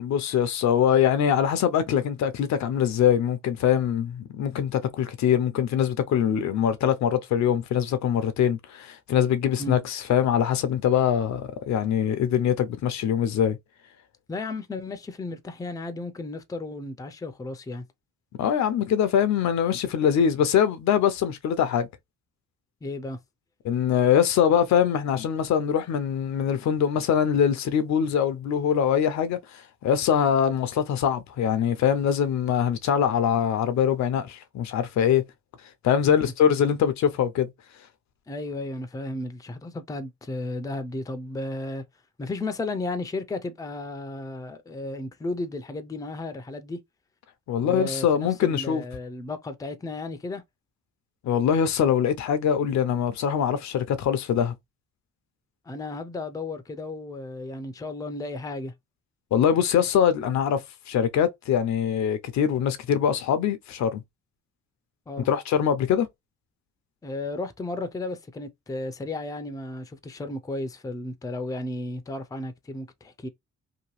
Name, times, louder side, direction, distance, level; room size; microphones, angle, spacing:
voice 1, 0.0-13.6 18.4-21.9 23.6-35.2 35.8-37.5 47.5-48.8 51.2-54.5 59.3-60.6 60.9-64.0 65.3-66.1, left 8 dB, 65° left, 0.6 m, -23 dB
voice 2, 14.3-17.8 22.8-23.2 36.1-36.3 38.3-41.8 42.2-46.8 47.6-50.4 55.7-58.7 65.1-65.3 67.0-73.3, left 2 dB, 10° left, 0.5 m, -34 dB
2.8 x 2.2 x 3.1 m
cardioid pair, 90°, 30 cm